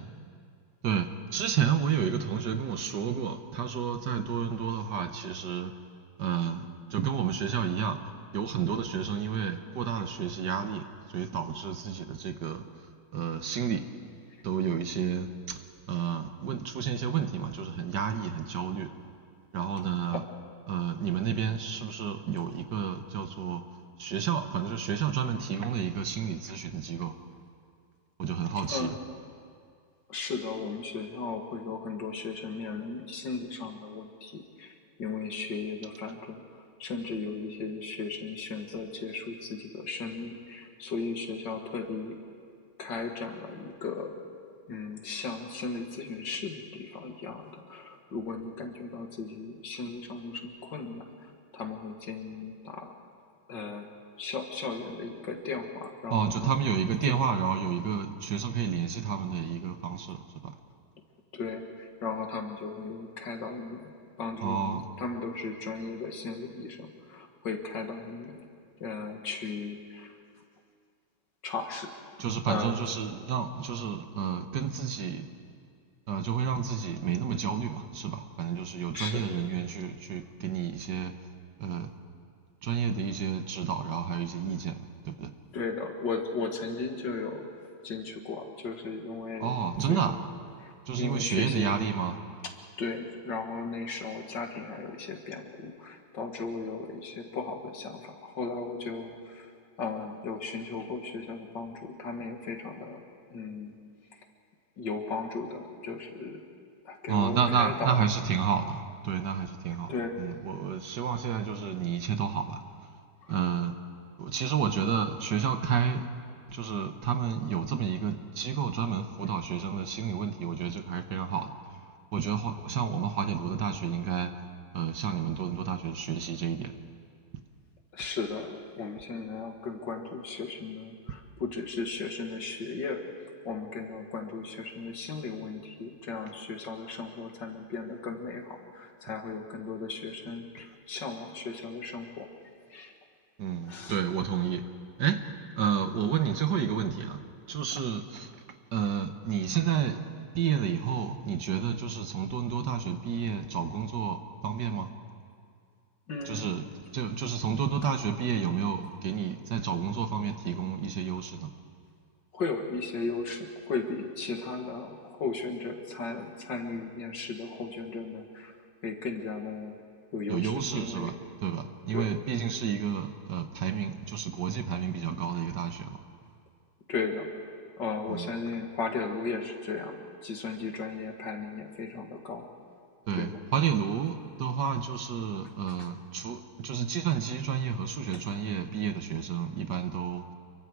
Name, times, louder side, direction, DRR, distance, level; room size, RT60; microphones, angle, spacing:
voice 1, 0.8-5.7 6.2-6.6 6.9-8.0 8.3-10.8 11.1-12.6 13.1-13.8 14.4-15.6 15.9-18.9 19.5-20.2 20.7-23.6 24.0-27.1 28.2-28.9 56.1-60.5 64.4-64.8 72.2-75.3 76.1-81.1 81.6-81.9 82.6-85.3 89.4-90.2 90.9-92.2 107.1-112.6 113.3-113.7 114.2-116.1 116.5-121.5 122.1-124.3 124.7-126.7 143.4-144.6 145.0-145.2 145.6-147.2 147.5-148.3 148.7-150.0 150.3-154.2 154.4-154.9 156.2-156.6 156.9-161.5 170.3-171.2 171.4-176.0 178.1-178.3 183.1-190.2, right 8 dB, 65° right, 8 dB, 1.5 m, -30 dB
voice 2, 30.1-34.7 35.0-36.4 36.8-42.2 42.8-44.2 44.7-51.1 51.5-52.9 53.5-53.9 54.2-56.3 57.0-57.1 61.3-63.9 64.2-68.4 68.8-70.1 71.4-71.9 72.5-72.7 78.9-79.2 84.5-84.6 85.5-87.5 87.8-89.6 89.9-90.1 91.0-91.8 92.8-99.5 99.8-103.0 103.3-103.7 104.8-106.4 106.9-108.0 109.9-110.2 127.9-133.1 133.5-142.3 142.7-142.9 143.7-144.0 156.1-156.5 157.8-157.9 162.3-168.5 168.8-169.7 170.1-171.2 171.9-172.1 176.9-177.3 177.8-182.5 183.1-183.4 185.7-185.9, left 4 dB, 65° left, 4 dB, 2.3 m, -36 dB
29.0 x 23.0 x 4.8 m, 2.2 s
omnidirectional pair, 2.1 m